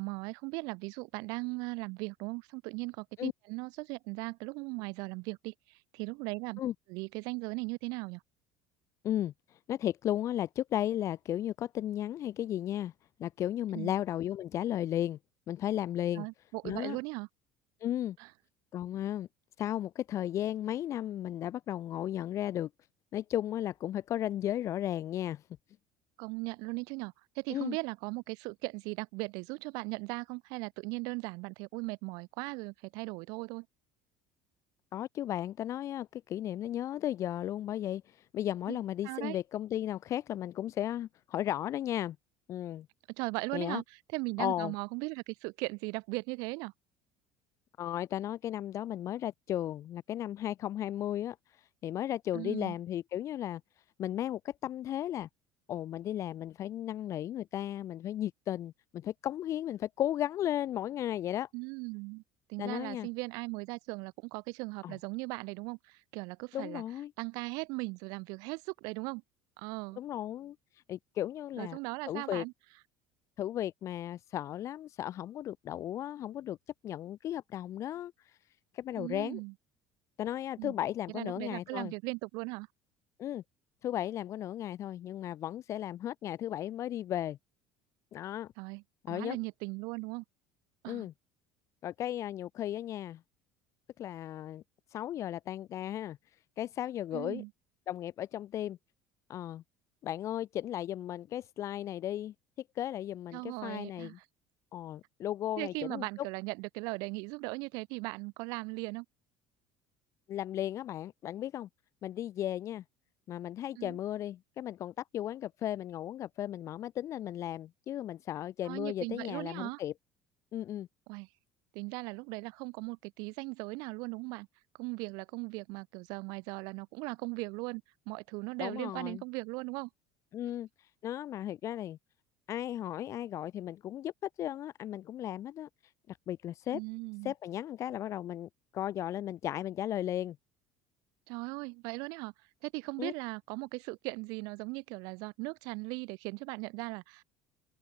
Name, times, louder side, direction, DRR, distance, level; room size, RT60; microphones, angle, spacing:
voice 1, 0.0-6.6 6.9-8.2 13.7-13.9 16.1-17.3 18.2-18.3 26.2-33.7 38.7-38.8 39.0-39.4 43.1-46.7 52.3-52.7 61.5-62.2 62.5-66.8 67.2-69.2 69.6-70.0 71.6-72.5 79.0-79.5 80.6-80.7 81.1-82.7 88.6-88.8 89.1-90.2 90.8-91.1 97.1-97.5 103.3-104.1 105.6-109.0 113.7-114.0 118.6-119.8 121.1-121.3 121.7-124.5 124.8-129.9 136.7-137.3 141.3-142.3 142.6-147.2, right 28 dB, 75° right, 1.4 m, -38 dB
voice 2, 9.0-12.9 13.2-15.2 15.5-16.3 16.6-17.0 17.8-18.2 18.7-19.3 19.6-22.7 23.1-25.4 27.5-27.8 34.9-42.2 42.5-42.9 43.5-43.8 44.4-44.7 47.8-53.6 54.0-55.3 55.7-61.5 62.6-63.1 64.8-65.0 66.5-67.1 70.0-71.8 72.1-72.4 73.4-76.6 76.8-78.4 78.7-79.4 80.2-81.9 83.2-83.4 83.8-87.4 88.1-88.5 89.0-89.4 90.9-91.1 91.8-93.2 94.0-94.6 94.9-97.4 97.9-98.8 99.3-99.6 100.0-102.3 102.8-104.2 104.7-106.3 110.3-111.7 112.0-112.8 113.3-119.9 120.5-120.9 128.6-129.2 130.3-132.0 132.5-136.8 137.2-140.4 143.0-143.1, left 12 dB, 50° left, 1.7 m, -35 dB
open air
supercardioid pair, 115°, 7 cm